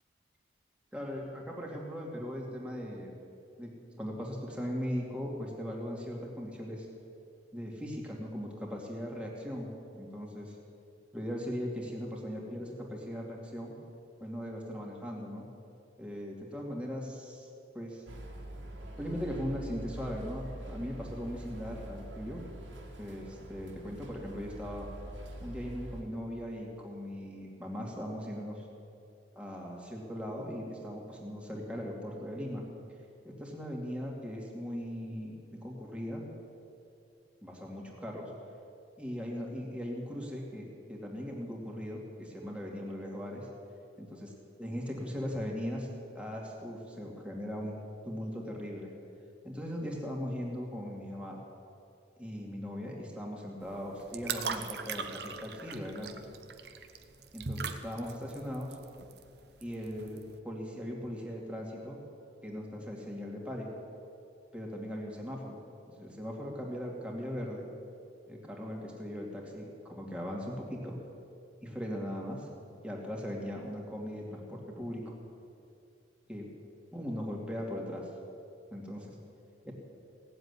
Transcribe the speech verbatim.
Claro, acá por ejemplo en Perú el tema de, de cuando pasas tu examen médico, pues te evalúan ciertas condiciones de físicas, ¿no? Como tu capacidad de reacción. Entonces, lo ideal sería que si una persona ya pierde esa capacidad de reacción, pues no debe estar manejando, ¿no? Eh, de todas maneras, pues, felizmente que fue un accidente suave, ¿no? A mí me pasó algo muy similar al tuyo. Este, te cuento, por ejemplo, yo estaba un día yendo con mi novia y con mi mamá estábamos yéndonos a cierto lado y estábamos pasando cerca del aeropuerto de Lima. Esta es una avenida que es muy, muy concurrida, pasan muchos carros y hay, una- y- y hay un cruce que, que también es muy concurrido, que se llama la Avenida Manuel Juárez. Entonces, en este cruce de las avenidas has- uf, se genera un tumulto terrible. Entonces, un día estábamos yendo con mi mamá y mi novia y estábamos sentados, ella agarró una puerta del, del taxi y adelante. Entonces, estábamos estacionados y el policía, había un policía de tránsito que nos da esa señal de pare, pero también había un semáforo. Entonces, el semáforo cambia, cambia a verde, el carro en el que estoy yo, el taxi, como que avanza un poquito y frena nada más, y atrás venía una combi de transporte público que pum, nos golpea por atrás. Entonces,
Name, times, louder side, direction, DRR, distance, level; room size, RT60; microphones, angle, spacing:
voice 1, 0.9-3.1 3.6-6.9 7.5-10.6 11.1-13.7 14.2-15.5 16.0-17.5 17.7-18.0 19.0-22.4 23.0-24.9 25.4-28.6 29.4-32.6 33.2-36.2 37.4-38.3 39.0-43.5 44.0-44.3 44.6-45.9 46.1-47.8 48.0-48.9 49.4-51.4 52.2-56.1 57.3-58.8 59.6-62.0 62.4-63.7 64.5-65.6 66.0-67.7 68.3-71.0 71.6-72.5 72.8-75.0 76.3-76.5 76.9-78.1 78.7-79.2 79.6-79.7, equal, 5° right, -2 dB, 2.4 m, -39 dB
sound 1, 18.1-26.0, right 1 dB, 85° right, 2.3 m, -44 dB
sound 2, 53.6-60.3, right 5 dB, 60° right, 0.9 m, -40 dB
17.5 x 7.9 x 9.8 m, 2.5 s
head